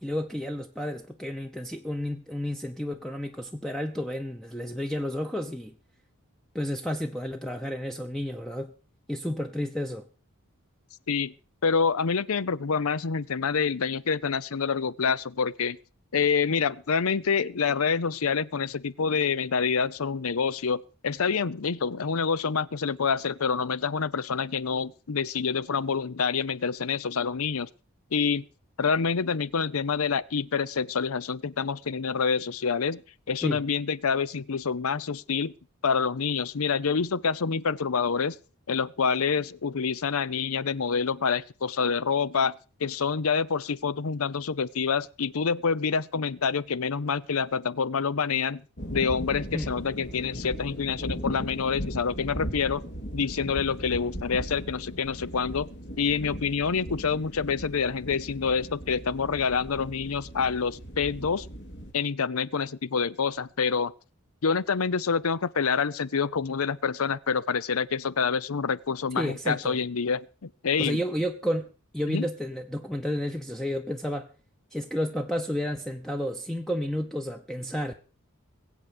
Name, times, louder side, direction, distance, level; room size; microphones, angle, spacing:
voice 1, 0.0-5.7 6.5-8.7 9.1-10.1 33.4-33.6 49.5-49.7 69.2-69.8 70.8-74.3 74.7-78.0, equal, ahead, 0.8 m, -31 dB
voice 2, 11.6-15.8 16.1-27.7 28.1-28.4 28.8-33.0 33.3-35.5 35.8-38.4 38.7-42.5 42.8-48.6 48.9-52.8 53.1-55.7 56.0-61.5 61.9-63.9 64.4-71.0 72.1-72.2, left 5 dB, 75° left, 0.7 m, -27 dB
sound 1, 48.8-61.9, equal, 55° left, 3.6 m, -38 dB
22.0 x 8.1 x 5.1 m
head